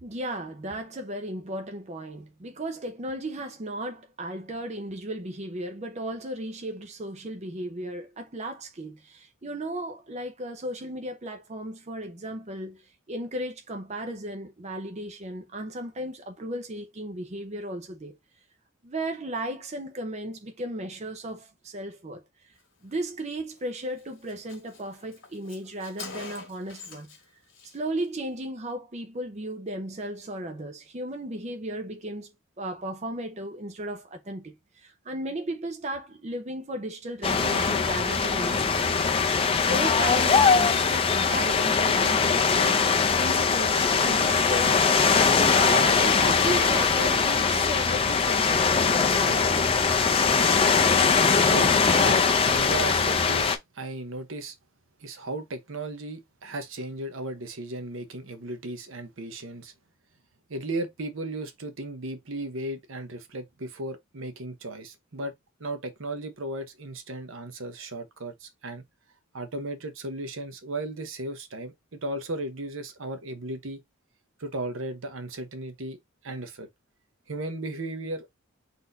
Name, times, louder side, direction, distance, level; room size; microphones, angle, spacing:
voice 1, 0.0-18.2 18.8-22.2 22.8-27.1 27.7-42.9 43.2-44.8 45.5-49.7, right 1 dB, 35° right, 0.7 m, -35 dB
Car, 23.6-23.7 24.0-24.1 24.3-27.2 27.5-27.8, left 4 dB, 65° left, 1.9 m, -44 dB
sound 1, 37.2-53.6, left 5 dB, 25° left, 0.5 m, -22 dB
voice 2, 51.4-54.5 55.0-59.7 60.5-65.3 65.6-68.8 69.3-73.8 74.4-76.0 76.2-76.7 77.3-78.4, right 2 dB, 65° right, 0.9 m, -35 dB
4.1 x 2.8 x 3.9 m
head